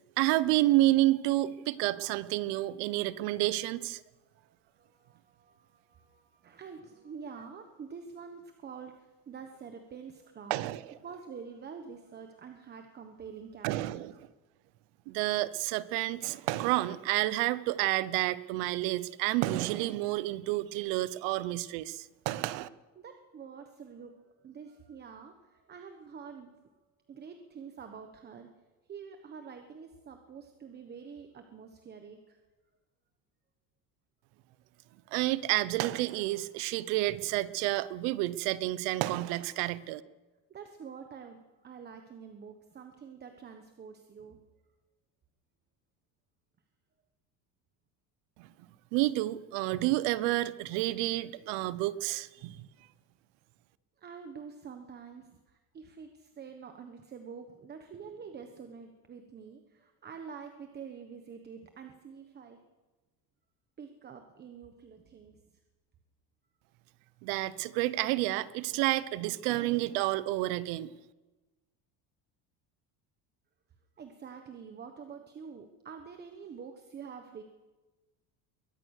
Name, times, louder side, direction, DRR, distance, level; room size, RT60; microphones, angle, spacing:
voice 1, 0.2-4.0 10.5-10.8 13.6-14.1 15.1-22.7 35.1-40.0 48.4-48.5 48.9-52.7 67.2-70.9, right 17 dB, 85° right, 17 dB, 1.0 m, -30 dB
voice 2, 4.2-10.7 11.0-14.1 22.9-26.5 27.1-28.5 28.8-32.4 34.8-35.5 40.5-44.4 54.0-62.6 63.8-65.4 74.0-77.4, right 6 dB, 25° right, 6 dB, 1.2 m, -47 dB
22.5 x 18.5 x 6.6 m, 1.2 s
cardioid pair, 175°, 42 cm